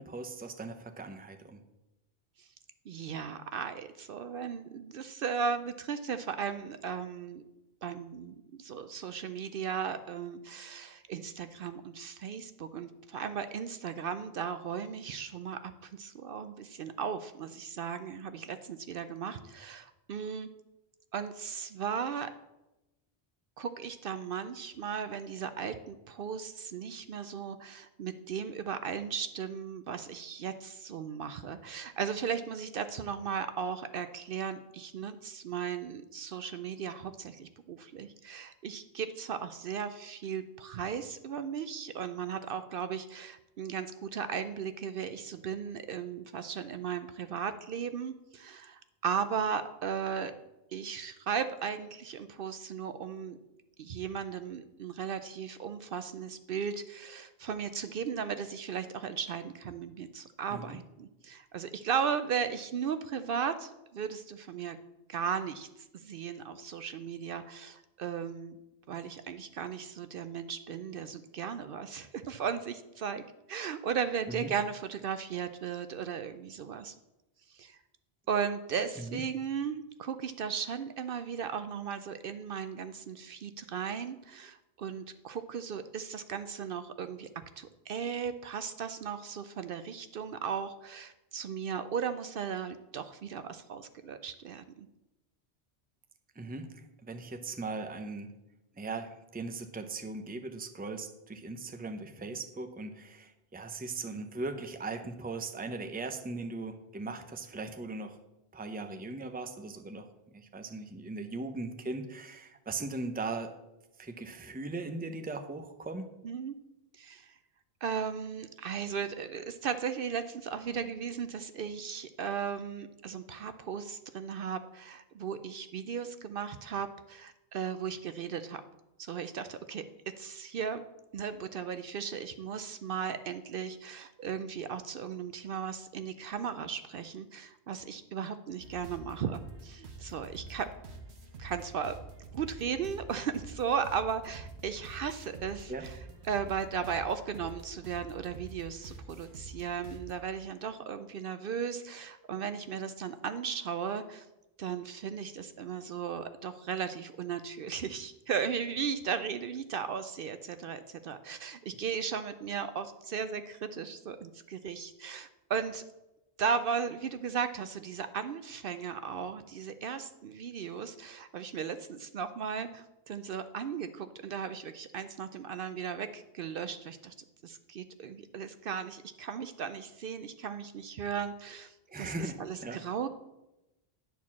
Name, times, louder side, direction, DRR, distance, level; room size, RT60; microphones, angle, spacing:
voice 1, 0.0-1.6 60.5-60.8 74.3-74.5 79.0-79.2 96.4-96.7 97.0-98.3 98.8-108.2 108.5-110.1 110.3-113.6 114.0-116.1 145.7-145.8 181.9-182.8, right 3 dB, 10° right, 7 dB, 0.5 m, -39 dB
voice 2, 2.9-7.4 7.8-20.5 21.1-22.3 23.6-50.3 50.7-53.4 53.8-64.8 65.1-68.6 68.9-73.2 73.5-76.9 77.5-77.8 78.3-87.3 87.6-94.9 116.2-116.5 116.9-117.4 117.8-128.6 129.0-129.8 130.2-130.8 131.1-140.7 141.4-142.0 142.3-146.0 146.3-154.3 154.6-165.8 166.4-177.1 177.4-183.1, right 7 dB, 65° right, 10 dB, 0.7 m, -36 dB
sound 1, 138.6-150.2, right 3 dB, 90° right, 1.3 m, -47 dB
10.5 x 4.5 x 7.2 m, 0.96 s
omnidirectional pair, 1.1 m